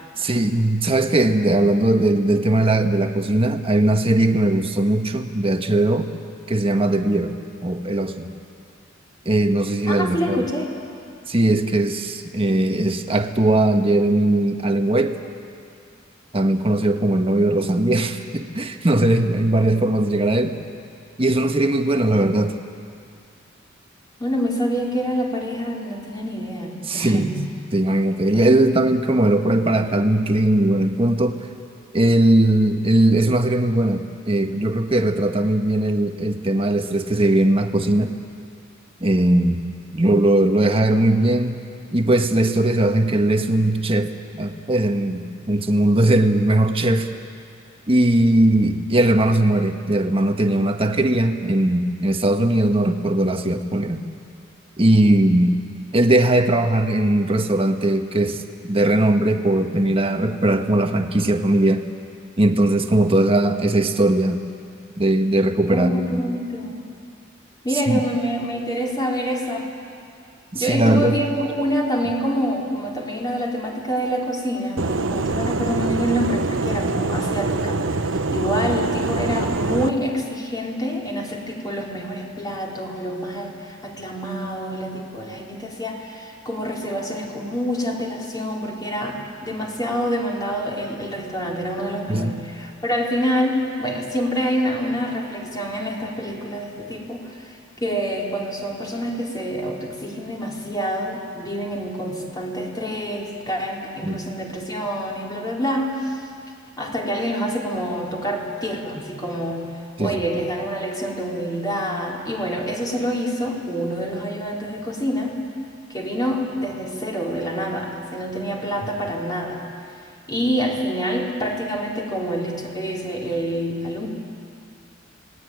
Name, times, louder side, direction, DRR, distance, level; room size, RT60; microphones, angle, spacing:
voice 1, 0.2-6.1 6.5-8.3 9.2-10.5 11.3-15.2 16.3-20.6 21.2-22.5 26.8-27.3 27.7-31.4 31.9-38.1 39.0-39.6 39.9-41.6 41.9-47.1 47.9-54.1 54.8-55.6 55.9-61.8 62.4-64.4 65.0-66.2 67.9-68.0 70.5-71.2 92.1-92.4 104.0-104.2 110.0-110.3, right 1 dB, 30° right, 6 dB, 1.5 m, -19 dB
voice 2, 9.9-10.7 24.2-27.4 65.7-66.8 67.6-69.7 70.5-106.2 106.8-109.7 110.0-115.4 115.9-119.7 120.3-124.1, equal, 20° left, -2 dB, 3.8 m, -26 dB
sound 1, 74.8-79.9, right 3 dB, 70° right, 1.0 m, -24 dB
29.0 x 19.0 x 9.5 m, 2.4 s
head